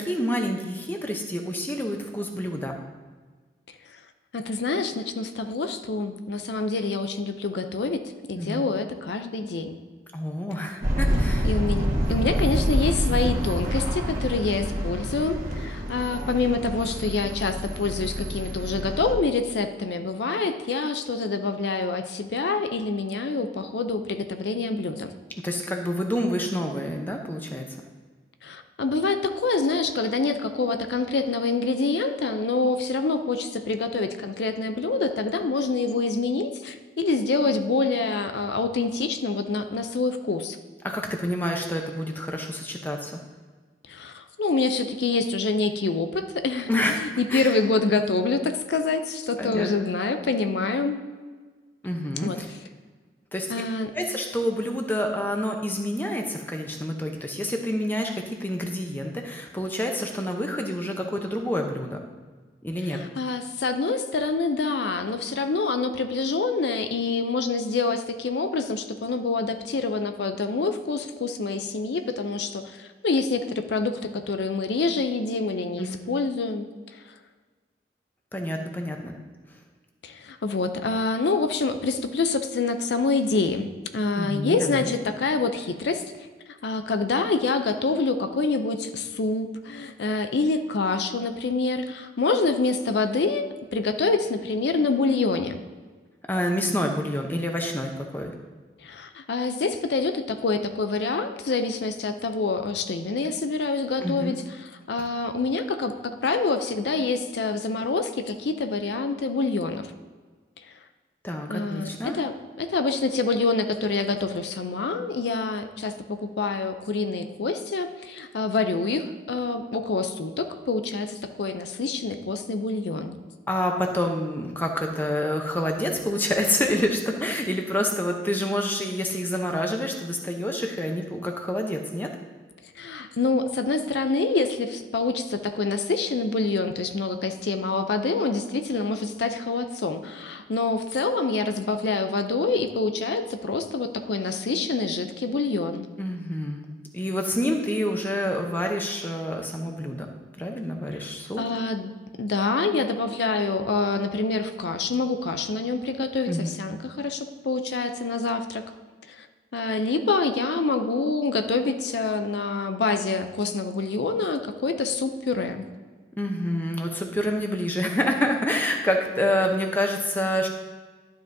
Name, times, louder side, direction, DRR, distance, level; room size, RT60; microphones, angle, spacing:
voice 1, 0.0-2.8 8.4-8.6 10.1-11.5 25.4-27.7 40.8-43.1 46.7-47.6 49.4-49.7 51.8-52.5 53.3-53.5 53.9-62.0 62.6-63.0 75.8-76.0 78.3-79.1 84.2-84.9 96.3-98.3 104.0-104.4 111.2-112.1 123.5-132.1 146.0-146.6 146.9-150.1 150.4-151.5 156.3-156.5 166.2-170.5, left 1 dB, 10° left, 3 dB, 0.7 m, -28 dB
voice 2, 4.3-9.8 11.4-25.1 28.4-40.6 43.9-51.0 52.2-52.4 53.5-53.9 62.8-76.7 76.9-77.0 80.0-83.7 83.9-86.0 86.5-93.5 93.7-95.6 98.8-109.9 111.5-123.2 132.8-145.9 150.9-151.9 152.2-158.6 159.1-159.3 159.5-165.6, left 3 dB, 75° left, 9 dB, 0.5 m, -26 dB
sound 1, 10.8-19.1, equal, 45° right, 1.5 m, -27 dB
11.5 x 7.7 x 2.7 m, 1.4 s
head